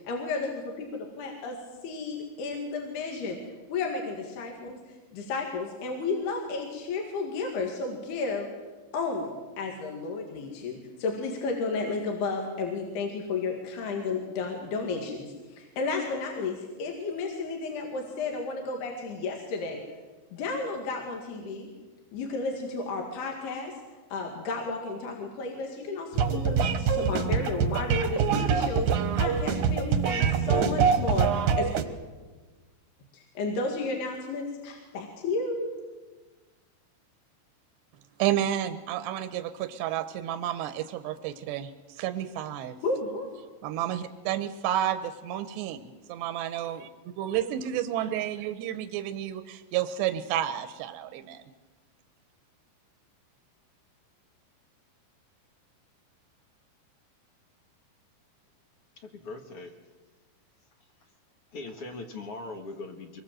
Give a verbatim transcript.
And we are looking for people to plant a seed in the vision. We are making disciples, disciples, and we love a cheerful giver. So give only as the Lord leads you. So please click on that link above, and we thank you for your kind don donations. And last but not least, if you missed anything that was said or want to go back to yesterday, download Got One T V. You can listen to our podcast, uh, Got Walking and Talking playlist. You can also keep the links to my very own moderated T V shows, podcast films, and so much more. As and those are your announcements. Back to you. Amen. I, I want to give a quick shout out to my mama. It's her birthday today, seventy-five. Woo. My mama hit seventy-five this morning. So mama, I know you will listen to this one day and you'll hear me giving you your seventy-five shout out. Amen. Happy birthday. Hey, and family, tomorrow we're going to be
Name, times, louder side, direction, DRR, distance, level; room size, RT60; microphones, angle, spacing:
voice 1, 0.1-1.6 1.8-3.4 3.7-4.8 5.1-8.5 8.9-19.8 20.3-21.7 22.1-23.7 24.1-28.9 29.2-31.3 31.5-31.7 33.1-35.7 42.8-43.3, left 3 dB, 70° left, 1 dB, 4.2 m, -32 dB
sound 1, 26.1-31.8, right 6 dB, 65° right, 2.2 m, -25 dB
voice 2, 38.2-42.8 43.6-46.8 47.2-51.4, right 11 dB, 80° right, 8 dB, 3.0 m, -31 dB
voice 3, 59.0-59.7 61.5-63.2, left 3 dB, 50° left, 4 dB, 1.8 m, -40 dB
24.5 x 21.5 x 7.7 m, 1.3 s
omnidirectional pair, 4.9 m